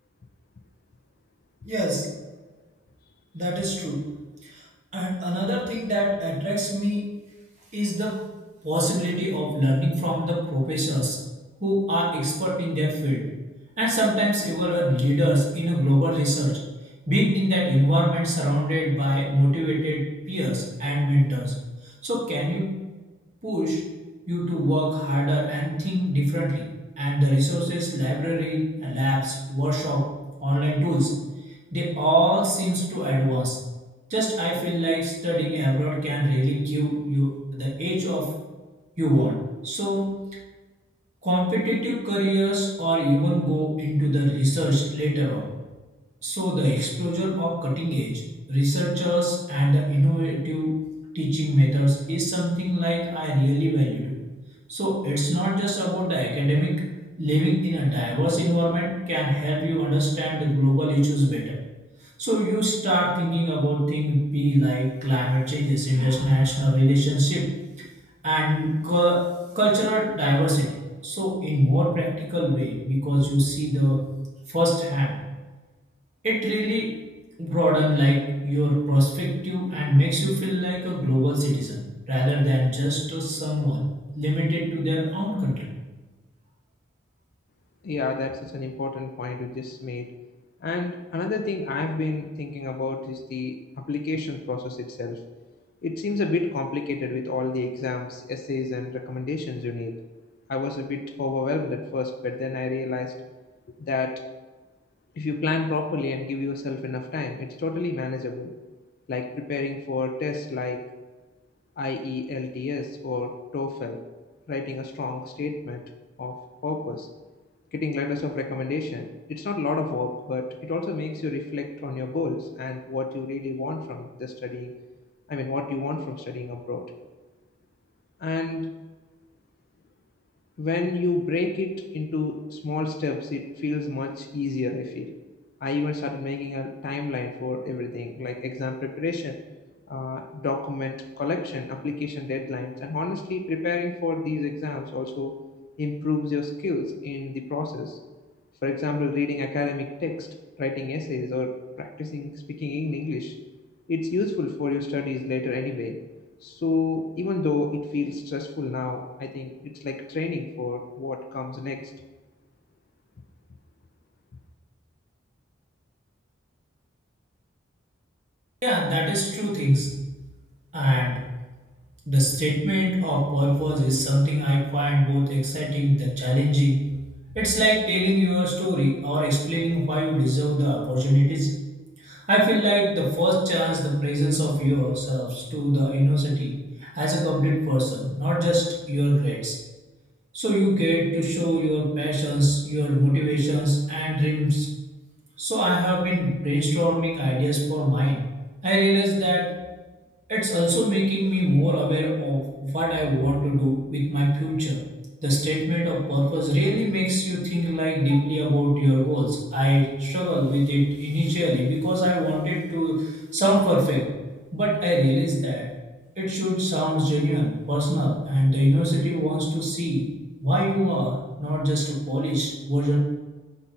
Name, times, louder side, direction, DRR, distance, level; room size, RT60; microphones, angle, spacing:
voice 1, 1.6-2.1 3.3-4.0 4.4-4.6 4.9-7.0 7.7-8.2 8.6-11.2 11.6-13.3 13.8-16.6 17.1-21.6 21.8-22.7 23.4-23.8 24.3-26.7 27.0-30.0 30.4-31.1 31.7-33.6 34.1-38.3 39.0-40.1 41.2-45.5 46.2-48.2 48.5-50.7 51.1-54.2 54.7-56.8 57.2-61.6 62.2-67.5 68.2-69.2 69.5-74.0 74.5-75.2 76.2-76.9 77.4-85.7 168.6-169.9 170.7-171.3 172.1-176.8 177.3-181.5 182.0-189.5 190.3-194.7 195.4-198.3 198.6-199.5 200.3-204.8 205.2-214.1 214.5-215.7 216.2-220.1 220.4-223.0, equal, 35° right, -3 dB, 1.3 m, -23 dB
voice 2, 87.8-90.1 90.6-95.2 95.8-99.9 100.5-103.2 103.8-104.2 105.2-108.5 109.1-110.8 111.8-114.0 114.5-115.8 116.2-117.1 117.7-124.7 125.3-126.9 128.2-128.7 130.6-135.1 135.6-139.4 139.9-145.4 145.8-148.0 148.6-150.3 150.6-153.4 153.9-156.0 156.4-161.9, left 3 dB, 50° left, 5 dB, 0.3 m, -29 dB
4.4 x 4.0 x 5.3 m, 1.2 s
head